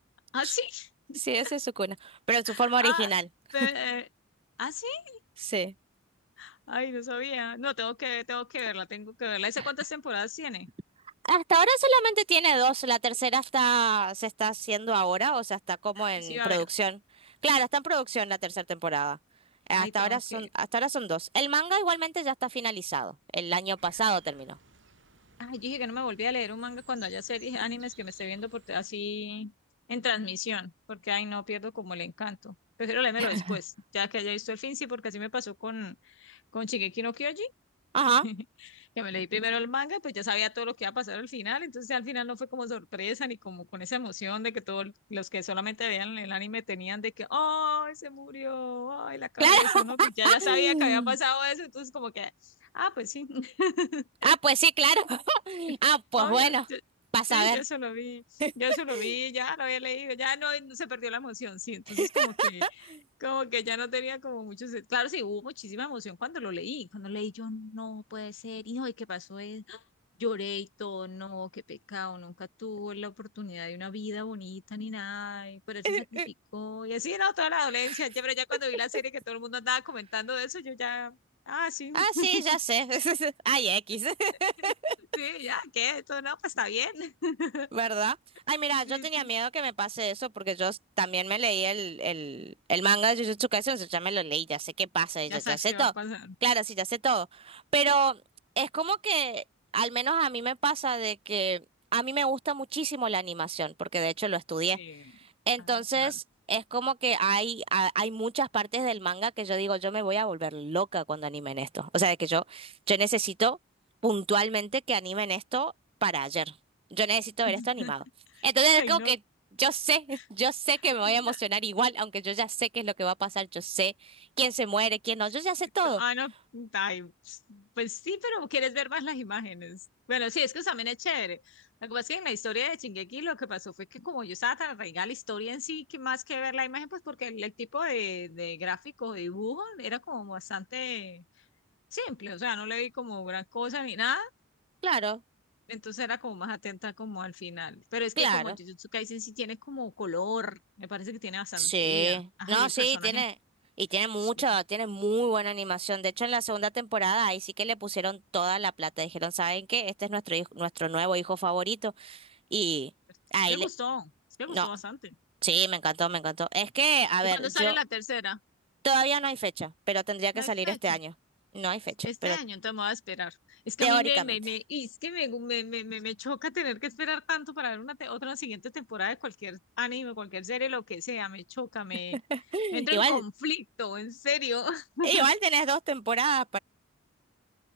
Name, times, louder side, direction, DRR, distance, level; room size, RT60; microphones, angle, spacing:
voice 1, 0.3-1.5 2.5-3.1 3.5-4.1 4.6-5.2 6.4-10.7 16.0-16.6 19.7-20.5 25.4-29.5 29.9-37.5 38.2-38.4 38.7-52.3 52.7-54.0 56.2-56.8 57.3-58.2 58.6-62.6 63.2-69.8 70.2-76.2 76.5-81.2 81.5-82.6 84.6-84.7 85.2-87.7 88.8-89.3 95.3-96.3 104.7-105.0 106.0-106.1 117.4-117.9 118.8-119.1 121.0-121.4 125.8-129.8 130.1-131.4 131.8-141.2 141.9-144.3 145.7-153.2 163.5-164.1 164.4-165.0 167.3-168.4 170.3-171.0 172.0-173.3 173.7-182.2 182.7-185.3, left 6 dB, 70° left, 0.7 m, -33 dB
voice 2, 1.1-3.3 5.4-5.7 9.6-9.7 11.3-17.0 17.4-19.2 19.7-24.6 33.2-33.6 37.9-38.2 49.4-51.1 54.2-56.6 57.1-57.6 58.4-58.5 58.9-59.1 61.9-63.0 75.8-76.3 77.8-78.0 81.9-85.0 87.7-88.2 88.5-95.9 96.4-98.2 98.6-99.4 99.7-101.6 101.9-104.8 105.5-106.2 106.5-113.6 114.0-115.7 116.0-116.5 116.9-118.0 118.4-119.2 119.6-126.0 144.8-145.2 148.2-148.6 151.6-153.3 153.8-162.9 163.3-163.7 164.5-164.7 165.4-167.8 168.8-171.1 171.5-172.4 173.8-174.1 182.1-183.2 185.0-186.6, right 5 dB, 30° right, 0.7 m, -27 dB
sound 1, 23.8-28.9, right 6 dB, 65° right, 6.0 m, -58 dB
open air
head